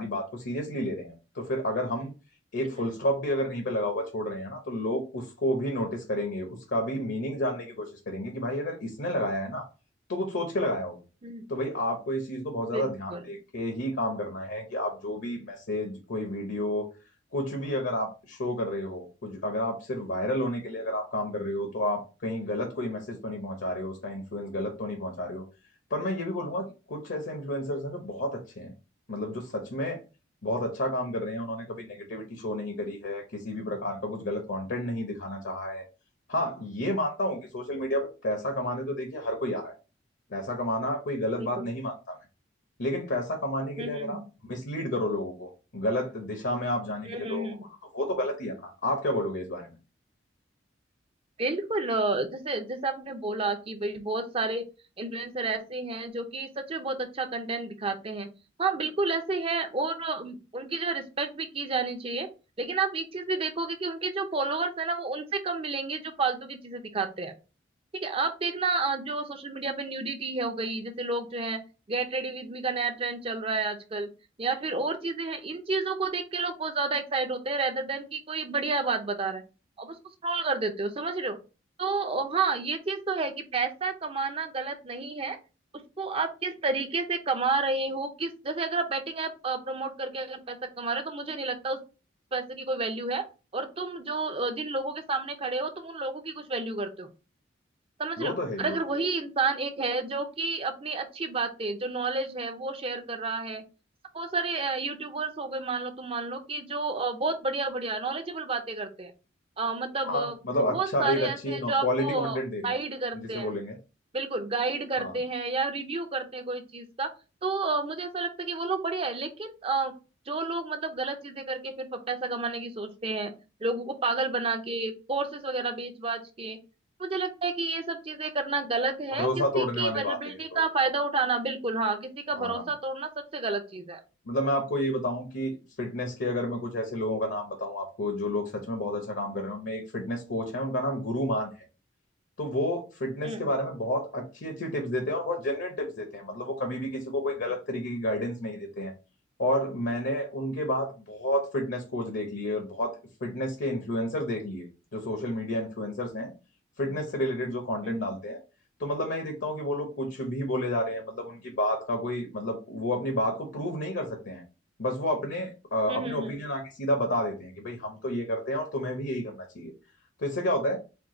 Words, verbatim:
बात को सीरियसली ले रहे हैं, तो फिर अगर हम एक फुल स्टॉप भी अगर कहीं पे लगा हुआ छोड़ रहे हैं ना, तो लोग उसको भी नोटिस करेंगे, उसका भी मीनिंग जानने की कोशिश करेंगे कि भाई अगर इसने लगाया है ना तो कुछ सोच के लगाया होगा। तो भाई आपको इस चीज को बहुत ज्यादा ध्यान दे के ही काम करना है कि आप जो भी मैसेज, कोई वीडियो, कुछ भी अगर आप शो कर रहे हो, कुछ अगर आप सिर्फ वायरल होने के लिए अगर आप काम कर रहे हो, तो आप कहीं गलत कोई मैसेज तो नहीं पहुंचा रहे हो, उसका इन्फ्लुएंस गलत तो नहीं पहुंचा रहे हो। पर मैं ये भी बोलूंगा कि कुछ ऐसे इन्फ्लुएंसर्स हैं जो बहुत अच्छे हैं, मतलब जो सच में बहुत अच्छा काम कर रहे हैं, उन्होंने कभी नेगेटिविटी शो नहीं करी है, किसी भी प्रकार का कुछ गलत कंटेंट नहीं दिखाना चाहा है। हाँ, ये मानता हूँ कि सोशल मीडिया पर पैसा कमाने तो देखिए हर कोई आ रहा है, पैसा कमाना कोई गलत बात नहीं मानता मैं, लेकिन पैसा कमाने के लिए अगर आप मिसलीड करो लोगों को, गलत दिशा में आप जाने के लिए लोगों को, तो वो तो गलत ही है ना। आप क्या बोलोगे इस बारे में? बिल्कुल। अ, जैसे जैसे आपने बोला कि भाई बहुत सारे इन्फ्लुएंसर ऐसे हैं जो कि सच में बहुत अच्छा कंटेंट दिखाते हैं। हाँ बिल्कुल ऐसे हैं, और अ, उनकी जो रिस्पेक्ट भी की जानी चाहिए। लेकिन आप एक चीज भी देखोगे कि उनके जो फॉलोअर्स है ना, वो उनसे कम मिलेंगे जो फालतू की चीजें दिखाते हैं। ठीक है, आप देखना अ, जो सोशल मीडिया पे न्यूडिटी हो गई, जैसे लोग जो है गेट रेडी विद मी का नया ट्रेंड चल रहा है आजकल, या फिर और चीजें हैं, इन चीजों को देख के लोग बहुत ज्यादा एक्साइट होते हैं रेदर देन कि कोई बढ़िया बात बता रहा है, अब उसको स्क्रॉल कर देते हो, समझ रहे हो। तो हाँ, ये चीज तो है कि पैसा कमाना गलत नहीं है, उसको आप किस तरीके से कमा रहे हो, किस, जैसे अगर आप बैटिंग ऐप प्रमोट करके अगर पैसा कमा रहे हो, तो मुझे नहीं लगता उस पैसे की कोई वैल्यू है। और तुम जो अ, जिन लोगों के सामने खड़े हो, तुम उन लोगों की कुछ वैल्यू करते हो, समझ लो। वो तो है और ही, वो अगर तो है। वही इंसान एक है जो कि अपनी अच्छी बातें, जो नॉलेज है वो शेयर कर रहा है, बहुत सारे यूट्यूबर्स हो गए, मान लो तुम मान लो कि जो अ, बहुत बढ़िया बढ़िया नॉलेजेबल बातें करते हैं, अ, मतलब हाँ, अ, मतलब बहुत अच्छा, एक सारे ऐसे अच्छी हैं जो क्वालिटी आपको कंटेंट दे रहे हैं गाइड करते जिसे हैं, बोलेंगे। बिल्कुल गाइड करते हाँ, हैं या रिव्यू करते हैं कोई चीज का। तो अ, मुझे ऐसा लगता है कि वो लोग बढ़िया है। लेकिन अ, जो लोग मतलब गलत चीजें करके फिर पैसा कमाने की सोचते हैं, लोगों को पागल बना के कोर्सेज वगैरह बेच बाच के, मुझे लगता है कि ये सब चीजें करना गलत है। भरोसा किसी तोड़ने की वाली बात है ये वेलिबिलिटी तो। का फायदा उठाना, बिल्कुल हाँ, किसी का भरोसा हाँ, तोड़ना सबसे गलत चीज है। मतलब मैं आपको ये बताऊं कि फिटनेस के, अगर मैं कुछ ऐसे लोगों का नाम बताऊं आपको जो लोग सच में बहुत अच्छा काम कर रहे हैं, उनमें एक फिटनेस कोच है, उनका नाम गुरु मान है। तो वो फिटनेस के हम्म। बारे में बहुत अच्छी अच्छी टिप्स देते हैं और बहुत जेन्युइन टिप्स देते हैं, मतलब वो कभी भी किसी को कोई गलत तरीके की गाइडेंस नहीं देते हैं। और मैंने उनके बाद बहुत फिटनेस कोच देख लिए और बहुत फिटनेस के इन्फ्लुएंसर देख लिए, जो सोशल मीडिया इन्फ्लुएंसर्स हैं, फिटनेस से रिलेटेड जो कंटेंट हम्म। डालते हैं। तो मतलब मैं ये देखता हूँ कि वो लोग कुछ भी बोले जा रहे हैं, मतलब उनकी बात का कोई मतलब, वो अपनी बात को प्रूव नहीं कर सकते हैं, बस वो अपने अ, हम्म। अपने हम्म। ओपिनियन आगे सीधा बता देते हैं कि भाई हम तो ये करते हैं और तुम्हें भी यही करना चाहिए। तो इससे क्या होता है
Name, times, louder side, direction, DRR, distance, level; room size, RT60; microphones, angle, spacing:
voice 1, 0.0-2.1 2.5-9.6 10.1-11.0 11.5-16.9 17.3-25.4 25.9-28.7 29.1-30.0 30.4-35.8 36.3-39.7 40.3-42.1 42.8-44.2 44.5-47.5 47.9-49.7 98.2-98.8 110.0-112.8 113.1-113.8 115.0-115.2 129.1-130.6 132.4-132.6 134.3-141.6 142.4-148.9 149.4-156.3 156.8-158.4 158.8-164.4 164.8-169.7 170.2-170.8, left 1 dB, 65° left, 3 dB, 0.8 m, -30 dB
voice 2, 12.7-13.2 41.4-41.5 43.8-44.3 47.1-47.6 51.4-54.6 55.0-58.3 58.6-62.3 62.6-67.3 67.9-71.6 71.9-74.1 74.4-79.4 79.8-80.0 80.2-81.4 81.8-85.4 86.0-91.8 92.3-93.2 93.5-97.1 98.0-103.6 104.1-109.1 109.6-112.4 112.6-113.5 114.1-117.1 117.4-119.9 120.3-123.3 123.6-126.6 127.0-134.0 143.2-143.5 157.8-158.1 165.9-166.4, right 3 dB, 30° right, 7 dB, 0.6 m, -30 dB
4.6 x 2.3 x 3.7 m, 0.31 s
head